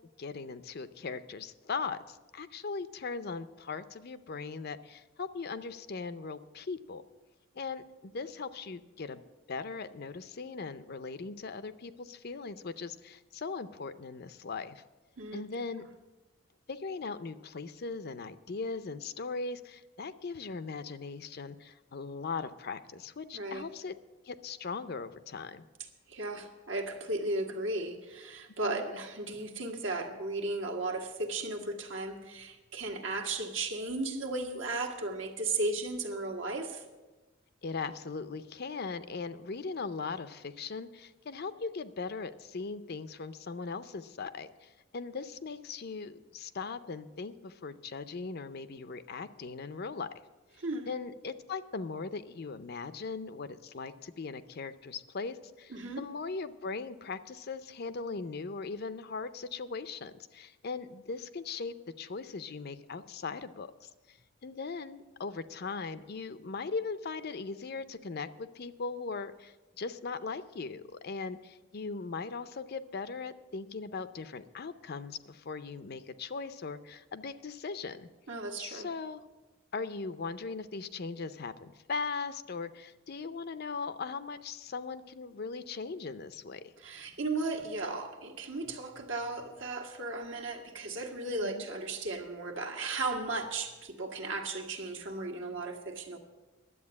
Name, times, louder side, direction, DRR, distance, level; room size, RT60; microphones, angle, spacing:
voice 1, 0.2-7.0 7.5-9.2 9.5-14.8 15.3-15.8 16.7-23.9 24.2-25.6 28.7-28.9 37.6-50.1 50.9-64.2 64.4-78.1 78.6-79.2 79.7-86.7 91.4-91.7, left 4 dB, 50° left, 13 dB, 0.5 m, -39 dB
voice 2, 23.3-23.6 26.1-36.8 50.6-50.9 55.7-56.1 78.3-78.9 86.8-96.2, right 2 dB, 65° right, 4 dB, 1.6 m, -35 dB
11.0 x 7.9 x 9.5 m, 1.1 s
head